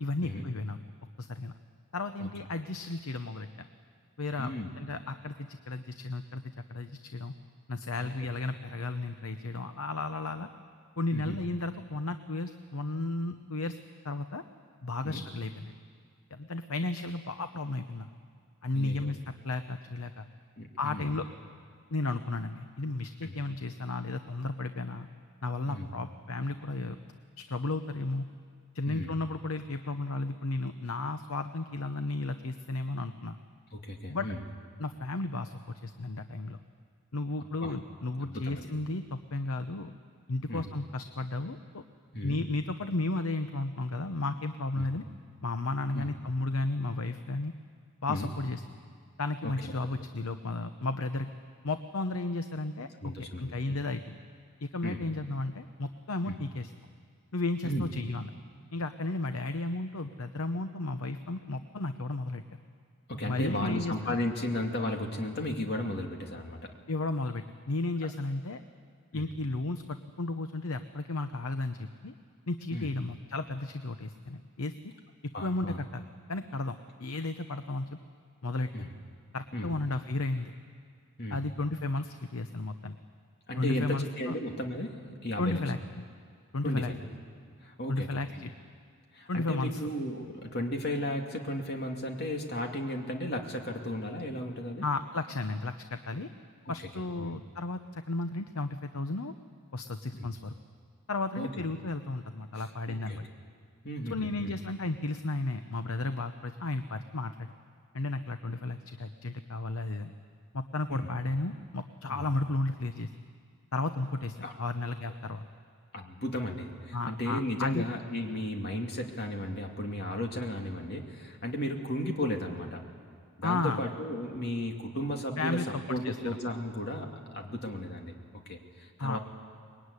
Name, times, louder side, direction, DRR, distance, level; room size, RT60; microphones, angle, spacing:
voice 1, 0.0-0.8 1.2-1.5 1.9-3.5 4.2-4.5 4.8-6.4 6.7-7.3 7.7-10.5 11.0-13.8 14.0-14.4 14.8-15.7 16.3-18.1 18.6-19.2 19.4-20.2 20.8-21.3 21.9-25.1 25.4-27.0 27.4-28.2 28.7-33.4 34.1-34.3 34.8-35.5 35.8-36.6 37.1-39.9 40.3-41.8 42.2-45.0 45.4-47.5 48.0-48.6 49.2-51.3 51.6-54.2 54.6-56.7 57.3-58.3 58.7-62.4 63.2-64.2 66.9-68.6 69.1-72.1 72.5-74.7 75.4-78.0 78.4-78.9 79.3-80.5 81.3-83.0 83.6-84.3 85.4-86.0 86.5-86.9 87.9-88.5 89.3-89.8 94.8-96.3 96.7-99.3 99.7-100.5 101.1-103.2 104.1-107.5 107.9-110.1 110.5-113.1 113.7-115.4 116.9-117.8 123.4-123.8 125.4-126.4 129.0-129.2, left 2 dB, 80° left, 9 dB, 0.9 m, -33 dB
voice 2, 4.4-4.7 8.0-8.1 11.1-11.4 15.0-15.2 18.7-19.1 20.6-21.1 23.2-23.4 25.7-25.9 28.9-29.1 33.7-34.4 37.6-37.7 38.2-38.7 40.5-40.7 42.1-42.4 44.8-44.9 45.9-46.1 48.1-48.3 49.4-50.1 53.0-53.8 54.8-55.0 56.2-56.4 57.6-57.9 63.1-66.7 69.1-69.3 72.7-72.9 75.3-75.8 78.7-78.9 79.5-79.7 81.2-81.4 83.5-85.6 86.6-87.0 87.6-88.5 89.1-94.9 96.7-96.8 97.2-97.3 100.1-100.3 101.4-101.5 102.9-103.2 103.8-104.5 111.0-111.1 112.1-112.3 114.4-114.5 115.9-122.8 123.4-128.1 128.5-129.2, left 1 dB, 50° left, 2 dB, 2.6 m, -35 dB
24.5 x 21.5 x 9.8 m, 2.1 s
head